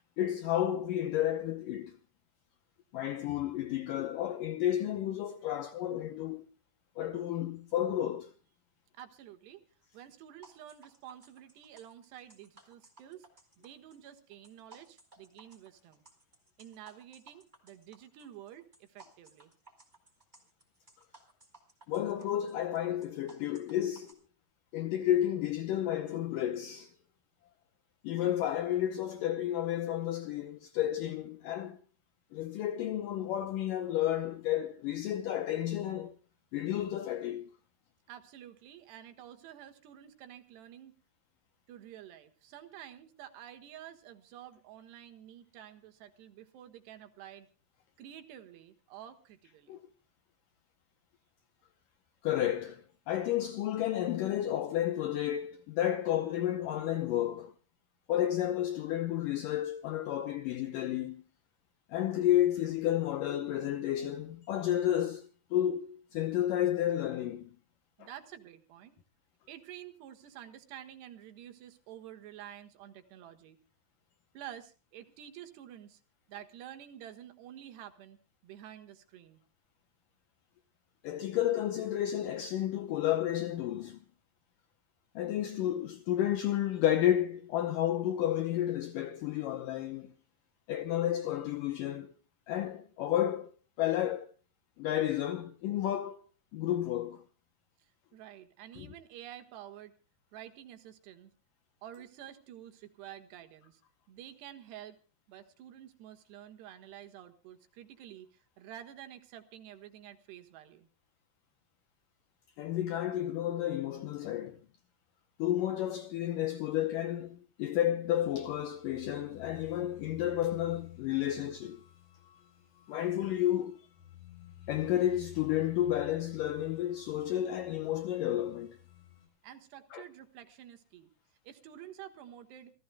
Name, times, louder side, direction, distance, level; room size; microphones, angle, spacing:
voice 1, 0.2-2.0 2.9-6.5 7.0-8.3 21.9-24.2 24.7-26.9 28.0-31.8 32.3-36.2 36.5-37.5 49.7-49.8 52.2-57.5 58.1-61.2 61.9-67.6 68.0-68.1 81.0-84.0 85.2-90.1 90.7-92.1 92.5-93.5 93.8-94.3 94.8-96.2 96.5-97.2 98.8-98.9 112.6-114.6 115.4-121.8 122.9-123.8 124.7-128.8 129.9-130.0, left 12 dB, 75° left, 2.1 m, -31 dB
voice 2, 9.0-9.6 9.9-13.3 13.6-16.0 16.6-19.5 38.1-41.0 41.7-47.5 48.0-49.8 68.0-69.0 69.5-73.6 74.4-76.0 76.3-79.4 97.8-99.9 100.3-101.3 101.8-103.8 104.1-105.0 105.3-110.9 129.4-131.1 131.5-132.7, right 11 dB, 85° right, 3.6 m, -50 dB
sound 1, 10.4-24.1, right 2 dB, 10° right, 3.8 m, -59 dB
sound 2, 118.1-129.3, left 14 dB, 50° left, 5.0 m, -54 dB
28.0 x 15.5 x 2.2 m
omnidirectional pair, 4.7 m